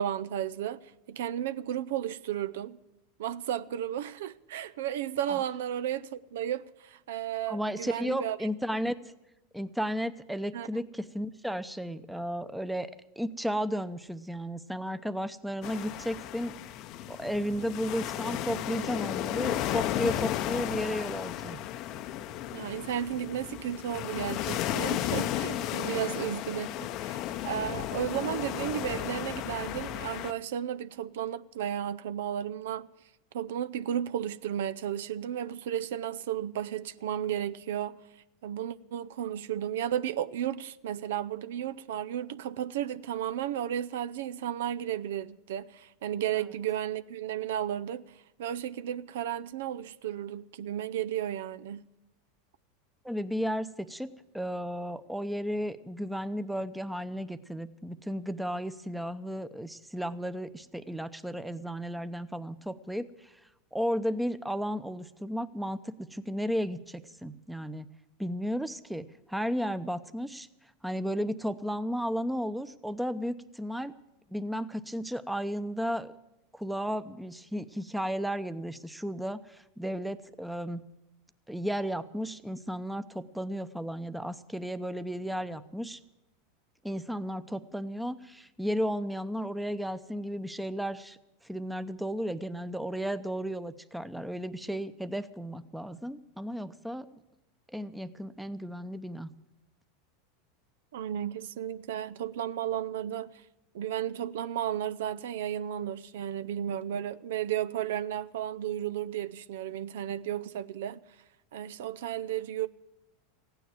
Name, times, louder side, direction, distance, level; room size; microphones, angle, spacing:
voice 1, 0.0-2.8 3.2-8.4 10.5-10.7 22.5-27.2 27.4-32.9 33.3-38.0 38.4-48.1 48.4-51.8 100.9-103.4 103.7-111.0 111.5-112.7, right 10 dB, 75° right, 0.5 m, -33 dB
voice 2, 7.5-9.1 9.5-12.9 13.2-16.5 17.1-21.6 53.0-63.3 63.7-67.9 68.2-70.5 70.8-73.9 74.3-76.1 76.5-80.8 81.5-86.0 86.8-91.2 91.4-97.1 97.7-99.3, equal, 5° right, 0.8 m, -34 dB
sound 1, 15.6-30.3, left 12 dB, 50° left, 0.7 m, -34 dB
15.5 x 9.3 x 9.2 m
hypercardioid pair, 105°, 0 cm